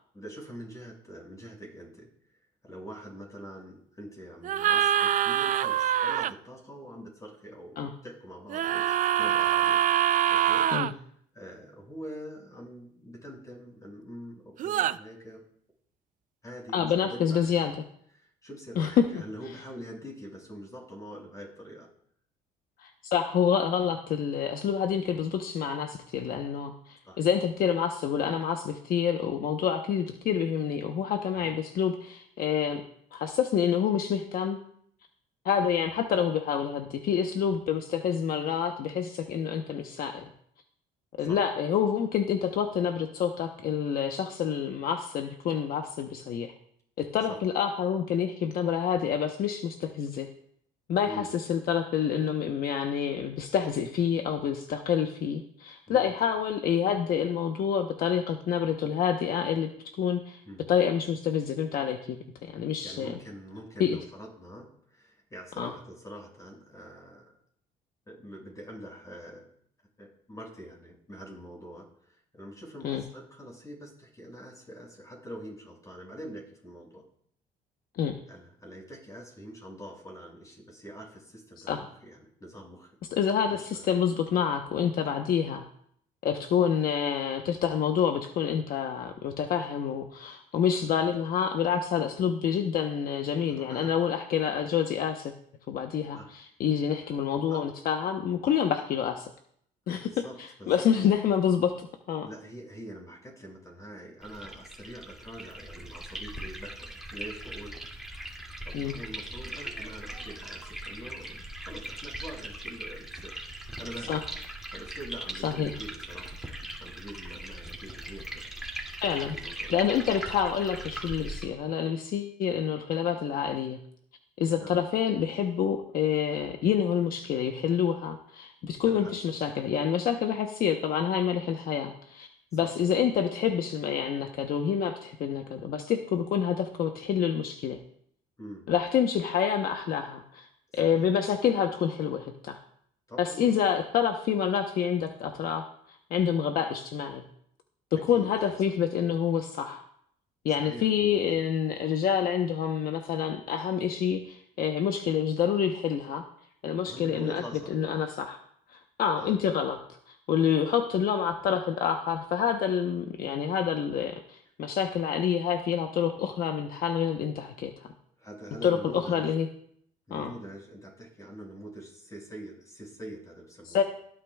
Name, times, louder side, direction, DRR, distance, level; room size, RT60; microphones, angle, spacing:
voice 1, 0.1-2.1 2.6-7.8 8.0-9.8 10.3-11.1 11.3-15.4 16.4-17.7 18.1-21.9 27.0-27.2 31.3-31.6 35.8-35.9 41.2-41.4 47.3-47.4 51.0-51.3 55.9-56.1 60.5-60.7 62.8-67.3 68.1-69.4 70.0-77.0 78.3-82.9 83.5-83.9 93.4-93.9 96.1-96.3 97.5-97.6 100.0-101.1 102.2-107.8 108.6-114.2 114.7-116.5 116.8-118.5 119.1-119.7 124.6-124.8 128.8-129.2 132.5-132.7 138.4-138.6 140.7-141.1 143.1-143.6 147.9-148.5 150.5-151.4 156.8-157.7 159.2-159.3 168.2-169.3 170.1-173.8, equal, 20° left, -1 dB, 6.2 m, -44 dB
sound 1, 4.4-6.3 8.5-10.9 14.6-14.9, right 11 dB, 50° right, 0.4 m, -24 dB
voice 2, 16.7-17.7 18.8-19.1 22.8-32.8 33.1-34.6 35.4-40.3 41.2-46.5 47.0-50.3 50.9-60.4 60.7-63.1 63.8-64.0 65.6-65.7 72.8-73.0 78.0-78.2 81.7-81.8 83.1-85.6 86.2-95.3 95.7-99.3 99.9-102.3 108.7-108.9 114.1-114.2 115.4-115.7 119.0-119.3 119.7-123.8 124.4-137.8 138.7-140.5 140.7-142.6 143.2-145.6 146.1-147.2 147.9-149.8 150.4-156.2 156.6-157.4 157.7-158.4 158.7-159.8 160.1-167.9 168.6-169.5 170.1-170.3 173.7-173.8, left 8 dB, 60° left, 5 dB, 0.9 m, -27 dB
sound 2, 104.2-121.5, right 1 dB, ahead, 2.5 m, -40 dB
17.5 x 12.0 x 2.3 m, 0.65 s
cardioid pair, 110°, 17 cm